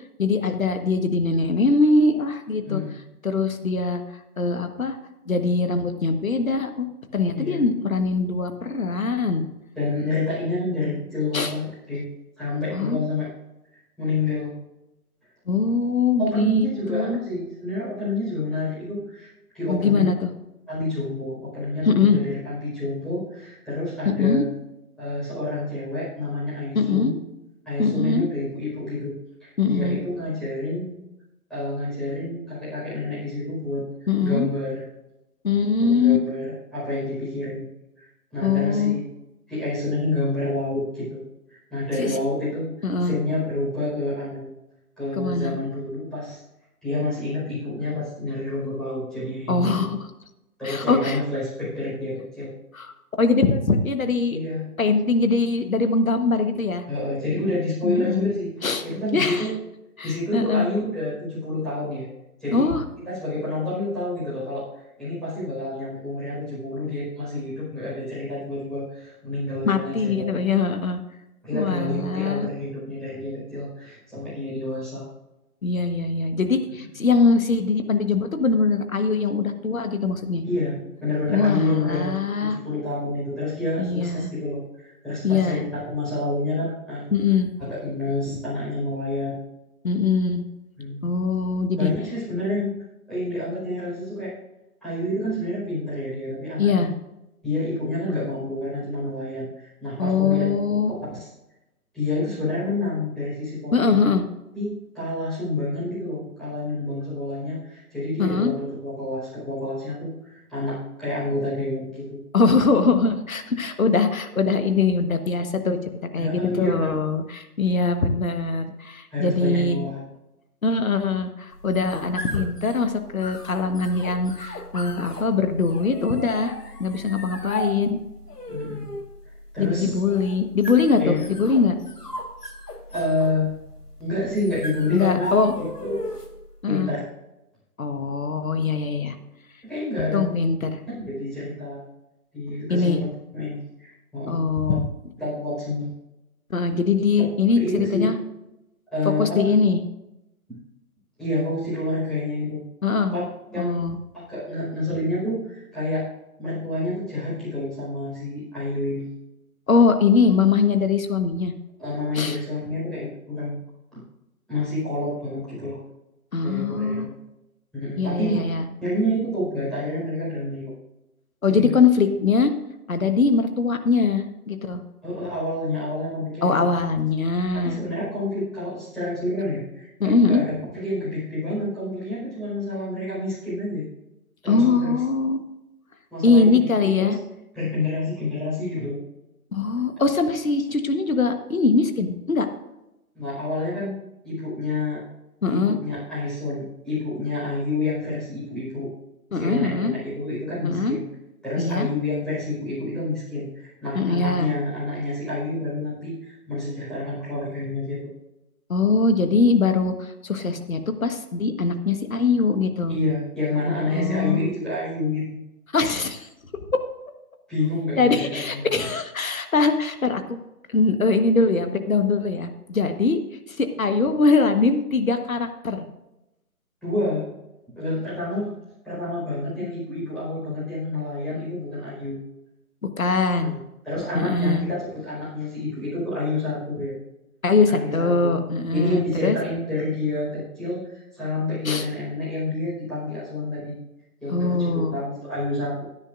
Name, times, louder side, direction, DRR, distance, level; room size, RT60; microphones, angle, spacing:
voice 1, 0.2-2.8 3.2-4.0 4.4-5.0 5.3-6.9 7.1-9.4 11.3-11.5 12.7-13.0 15.5-17.2 19.7-20.3 21.8-22.2 24.0-24.4 26.7-27.1 27.8-28.3 29.6-30.0 34.1-34.5 35.4-36.2 38.4-39.0 42.0-42.2 42.8-43.1 45.2-45.5 49.5-50.1 50.6-51.2 52.7-54.4 54.8-56.8 57.8-58.3 58.6-58.8 59.1-59.5 60.0-60.7 62.5-62.8 69.6-71.0 71.5-72.5 75.6-80.4 81.3-82.6 83.8-84.3 85.2-85.6 87.1-87.5 89.8-90.4 91.0-91.9 96.6-96.9 100.0-100.9 103.7-104.2 108.2-108.5 112.3-115.8 116.1-119.8 120.6-128.0 129.6-131.8 134.9-135.5 136.6-136.9 137.8-139.2 140.0-140.7 142.7-143.0 144.3-144.8 146.5-148.2 149.2-149.8 152.8-153.2 153.6-154.0 159.7-161.5 162.1-162.4 166.3-167.1 168.0-168.7 171.4-172.5 172.9-174.8 176.4-177.8 180.0-180.4 184.5-185.4 186.2-187.2 189.5-192.5 195.4-195.8 199.3-199.9 200.6-201.0 201.6-201.9 203.9-204.5 208.7-213.0 213.9-214.4 215.7-216.3 218.0-220.4 220.7-223.2 223.6-225.9 229.6-229.7 232.8-233.5 234.1-234.7 237.4-239.4 241.6-241.8 244.3-245.0, left 4 dB, 60° left, 7 dB, 1.4 m, -22 dB
voice 2, 9.8-12.1 12.4-13.3 14.0-14.6 16.2-19.3 19.5-20.1 20.7-24.5 25.0-27.2 27.6-29.1 29.4-30.9 31.5-33.8 34.2-34.8 35.8-37.6 38.0-38.1 38.3-39.1 39.5-41.2 41.7-42.7 43.0-44.5 45.0-46.4 46.8-49.8 50.6-52.5 54.3-54.7 56.9-59.5 60.0-62.1 62.4-62.7 63.1-64.7 65.0-70.3 71.4-75.1 77.0-77.1 80.4-82.1 82.4-85.6 85.9-87.1 87.8-89.4 90.8-91.0 91.8-92.8 93.1-94.3 94.8-96.9 97.4-100.4 101.2-101.3 101.9-104.0 104.5-112.2 116.2-116.9 119.1-120.0 128.5-128.9 129.5-130.0 131.0-131.3 132.9-133.5 134.0-135.3 135.8-136.0 136.7-137.0 139.6-140.4 141.1-141.8 142.3-143.1 143.3-144.4 144.6-144.7 145.2-145.9 147.6-147.8 148.9-149.5 151.2-152.7 153.1-153.2 153.5-153.8 154.1-156.1 156.4-159.1 161.8-163.6 164.5-165.8 166.4-167.1 167.7-168.3 168.8-170.7 171.5-171.7 175.0-176.7 177.5-183.8 184.4-185.0 186.1-187.1 187.5-189.0 193.1-194.0 194.2-195.0 195.5-198.9 199.4-201.0 201.4-208.1 212.9-215.4 217.5-218.7 226.8-227.3 227.8-228.5 228.8-232.2 233.4-233.6 233.8-236.9 237.7-238.3 238.7-243.7 244.2-245.8, left 2 dB, ahead, -11 dB, 4.8 m, -28 dB
sound 1, 121.5-136.4, left 1 dB, 90° left, 2.0 m, -36 dB
16.5 x 10.5 x 2.6 m, 0.92 s
figure-of-eight pair, 155°, 46 cm